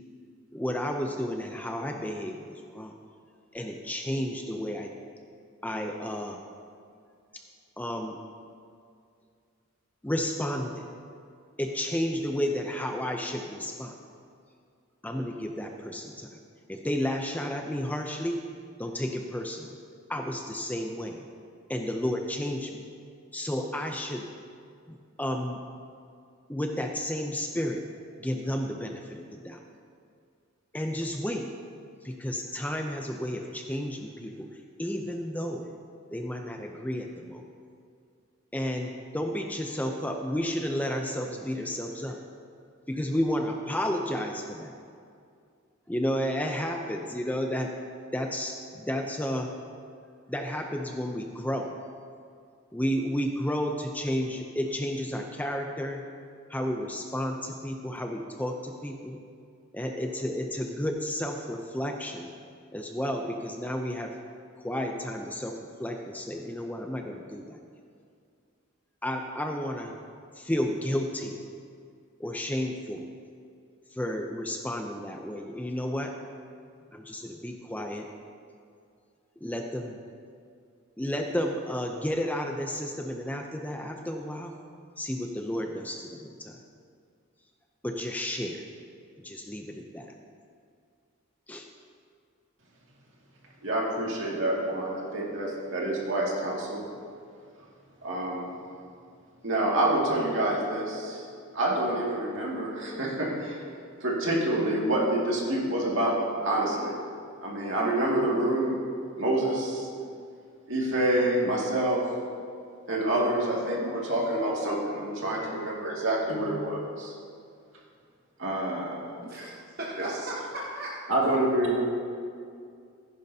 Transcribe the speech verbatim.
what I was doing and how I behaved was wrong, and it changed the way I I uh, um, responded. It changed the way that how I should respond. I'm gonna give that person time. If they lash out at me harshly, don't take it personally. I was the same way, and the Lord changed me. So I should, um, with that same spirit, give them the benefit of the doubt. And just wait, because time has a way of changing people, even though they might not agree at the moment. And don't beat yourself up. We shouldn't let ourselves beat ourselves up, because we want to apologize for that. You know, it happens. You know that that's that's uh that happens when we grow. We we grow to change. It changes our character, how we respond to people, how we talk to people, and it's a, it's a good self-reflection as well, because now we have quiet time to self-reflect and say, you know what, I'm not going to do that again. I I don't want to feel guilty or shameful for responding that way. And you know what? I'm just gonna be quiet. Let them, let them uh, get it out of their system, and then after that, after a while, see what the Lord does to them in time. But just share, just leave it at that. Yeah, I appreciate that, Juan. I think that's, that is wise counsel. Um, now, I will tell you guys this. I don't even remember particularly what the dispute was about, honestly. I mean, I remember the room, Moses, Ife, myself, and others, I think, were talking about something. I'm trying to remember exactly what it was. Uh, yes. I don't agree.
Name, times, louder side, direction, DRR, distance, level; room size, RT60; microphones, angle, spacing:
voice 1, 0.5-2.4 2.7-2.9 3.5-4.9 5.6-6.4 7.8-8.2 10.0-10.9 11.6-13.9 15.0-16.3 16.7-18.4 18.8-19.7 20.1-21.2 21.7-22.9 23.3-24.3 24.9-25.6 26.5-27.8 28.2-29.6 30.7-31.5 32.0-34.5 34.8-35.7 36.1-37.4 38.5-42.2 42.9-44.7 45.9-47.7 48.1-49.5 50.3-51.7 52.7-56.0 56.5-59.2 59.7-62.3 62.7-64.1 64.6-67.6 69.0-69.9 70.4-71.4 72.2-73.1 73.9-76.1 76.9-78.1 79.4-80.0 81.0-84.5 85.0-86.5 87.8-88.6 89.2-90.1 91.5-91.6, equal, 10° left, 3 dB, 0.5 m, -32 dB
voice 2, 93.6-96.8 98.0-98.5 99.4-101.3 101.5-103.6 104.0-107.0 107.4-108.8 109.2-109.9 110.7-112.0 112.9-117.1 118.4-119.2 121.1-121.8, right 1 dB, 65° right, -4 dB, 2.2 m, -27 dB
voice 3, 119.8-120.9, right 2 dB, 45° right, -4 dB, 1.0 m, -36 dB
14.5 x 10.5 x 2.8 m, 2.3 s
head